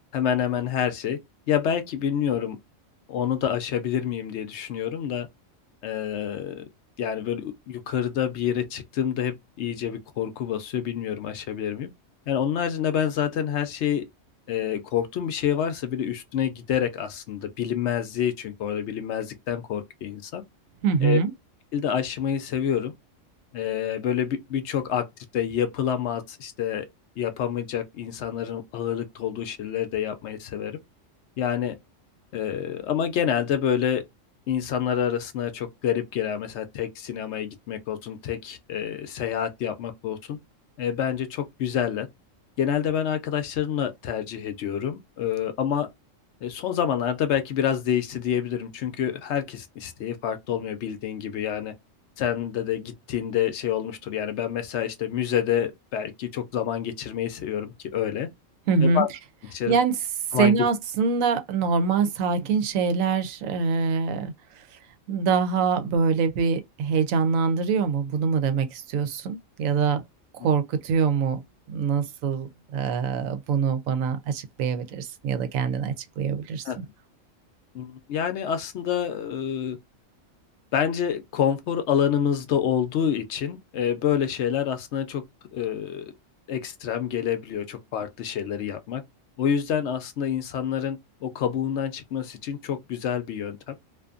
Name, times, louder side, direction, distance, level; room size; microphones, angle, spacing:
voice 1, 0.1-1.2 1.5-2.6 3.1-5.3 5.8-6.6 7.0-11.9 12.3-14.1 14.5-20.4 21.0-21.2 21.7-22.9 23.5-25.1 25.3-26.9 27.2-30.7 31.4-31.8 32.3-34.0 34.5-40.4 40.8-42.1 42.6-45.9 46.4-51.7 52.2-58.3 58.8-59.1 59.5-59.8 60.3-60.5 70.4-70.5 76.6-76.8 77.7-79.8 80.7-85.2 85.5-86.1 86.5-89.0 89.4-93.7, left 9 dB, 65° left, 0.8 m, -27 dB
voice 2, 20.8-21.3 58.7-59.0 59.7-60.0 60.4-64.3 65.1-70.0 70.4-71.4 71.7-76.8, right 5 dB, 85° right, 1.0 m, -24 dB
2.5 x 2.5 x 2.3 m
omnidirectional pair, 1.3 m